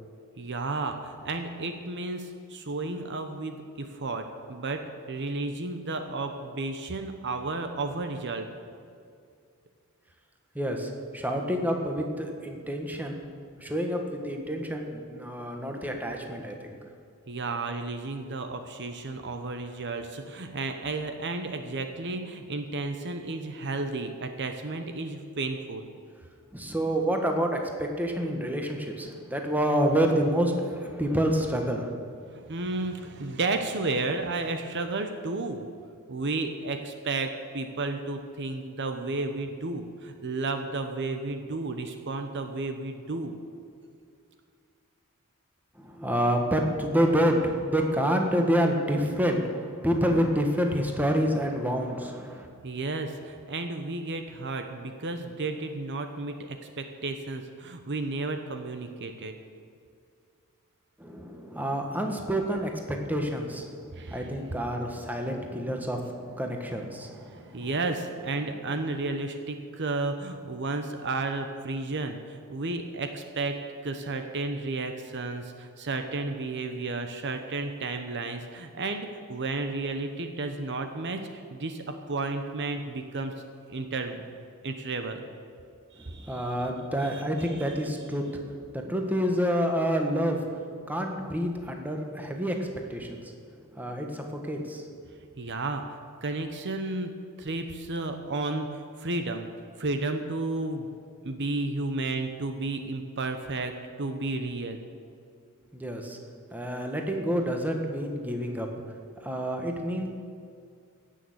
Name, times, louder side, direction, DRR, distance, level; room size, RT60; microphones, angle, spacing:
voice 1, 0.4-8.5 17.3-25.9 32.3-35.7 36.1-43.4 52.6-59.4 63.9-64.2 67.2-84.4 84.6-85.2 86.0-86.5 87.1-87.2 95.4-99.5 99.8-100.9 101.2-103.7 104.0-104.8, right 3 dB, 50° right, 7 dB, 0.9 m, -32 dB
voice 2, 10.5-13.2 13.6-16.8 26.5-31.9 45.8-52.5 61.0-67.7 86.0-90.5 90.9-93.3 93.7-94.8 105.7-106.2 106.5-108.7 109.2-110.1, equal, 10° right, 3 dB, 1.2 m, -28 dB
16.5 x 6.5 x 7.9 m, 2.3 s
head